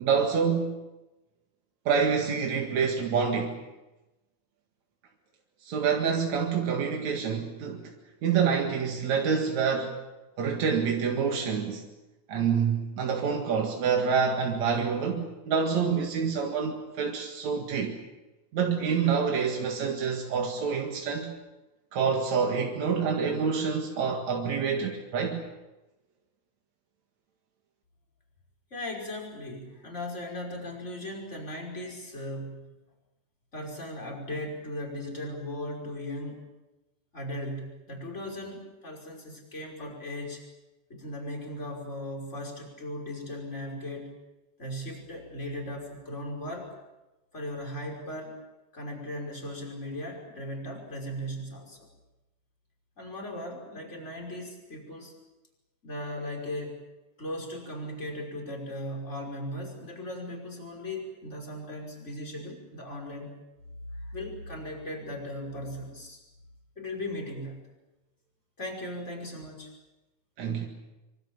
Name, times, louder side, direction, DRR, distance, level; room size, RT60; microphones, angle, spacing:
voice 1, 0.0-0.8 1.9-3.6 5.6-7.9 8.2-10.0 10.4-11.8 12.3-18.0 18.5-21.4 21.9-25.4 70.4-70.7, right 6 dB, 55° right, 1 dB, 2.2 m, -27 dB
voice 2, 28.7-32.7 33.5-36.4 37.1-40.4 40.9-44.1 44.6-46.7 47.3-48.3 48.7-51.8 53.0-55.1 55.8-56.8 57.2-63.3 64.0-66.2 66.8-67.7 68.6-69.7, left 1 dB, 15° left, 0 dB, 5.4 m, -37 dB
26.0 x 25.0 x 7.3 m, 1.0 s
omnidirectional pair, 5.8 m